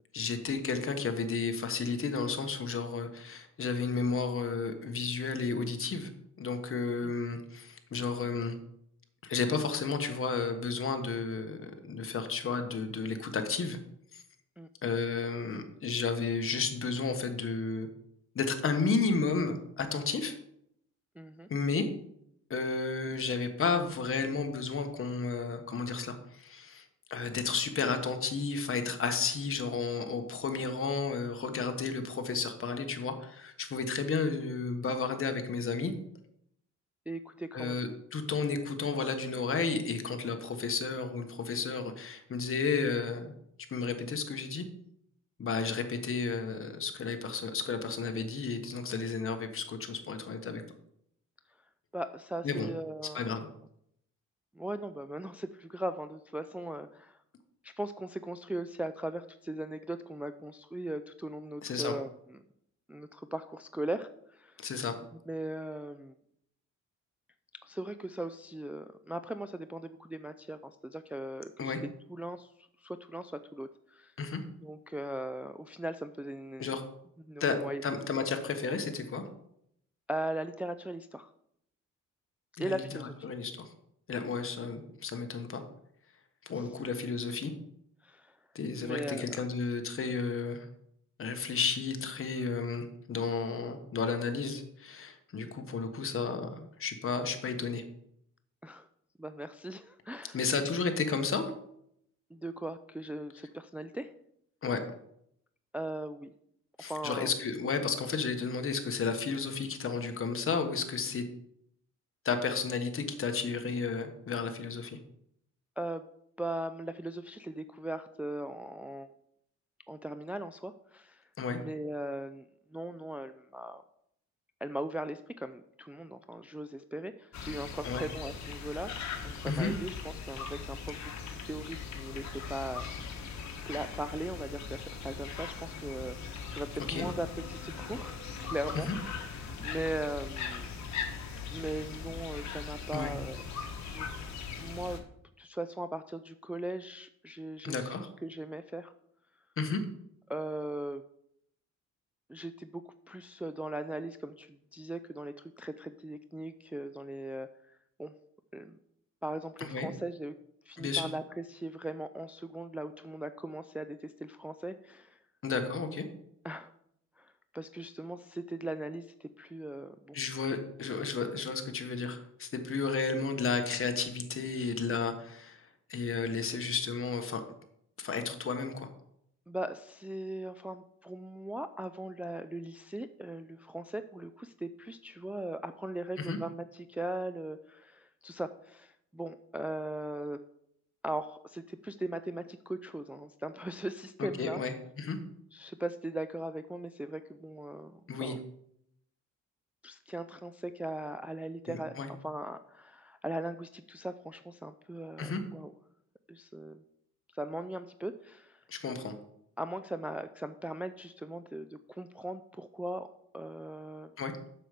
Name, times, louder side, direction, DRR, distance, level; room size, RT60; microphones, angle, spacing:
voice 1, 0.1-6.1 6.4-8.6 9.2-13.8 14.1-14.2 14.8-17.9 18.3-20.4 21.5-21.9 22.5-35.9 37.5-43.3 43.7-44.7 45.4-50.6 52.4-52.7 53.1-53.5 61.6-62.0 64.6-64.9 71.6-71.8 74.2-74.4 76.6-76.8 77.4-77.6 77.8-79.2 82.6-83.7 84.1-85.6 86.4-87.5 88.5-90.7 91.2-97.8 100.3-101.5 104.6-104.8 106.8-111.2 112.2-115.0 121.4-121.6 127.8-128.0 129.4-129.7 136.9-137.1 138.7-138.9 142.9-143.1 147.6-148.1 149.6-149.8 159.6-159.9 160.8-161.1 165.4-166.0 170.1-177.4 178.0-178.9 186.2-186.4 194.2-195.2 198.1-198.3 201.7-202.1 205.2-205.4 208.7-209.1 214.2-214.3, left 5 dB, 45° left, 6 dB, 1.3 m, -32 dB
voice 2, 21.2-21.5 37.1-37.8 51.9-53.3 54.5-57.2 57.6-62.4 62.9-64.7 65.1-66.1 67.6-71.8 72.1-74.1 74.6-76.7 77.2-77.8 80.1-81.3 82.6-83.2 86.5-86.8 88.0-88.4 88.8-89.4 98.6-98.9 99.2-100.4 102.3-104.1 105.7-106.3 106.8-107.3 115.8-116.1 116.4-119.1 119.9-123.8 124.6-128.9 129.2-140.7 141.5-144.1 144.6-145.0 145.4-148.9 150.3-151.0 152.3-158.1 158.5-158.8 159.2-160.3 160.7-165.2 166.4-166.7 167.2-170.2 179.5-190.4 191.0-194.6 195.5-198.4 199.8-205.7 206.3-206.8 207.3-208.6 209.6-213.1 213.3-214.2, right 1 dB, 5° right, 9 dB, 0.4 m, -39 dB
sound 1, 127.3-145.0, left 6 dB, 65° left, 1.4 m, -40 dB
7.5 x 6.8 x 5.0 m, 0.73 s
cardioid pair, 90°, 30 cm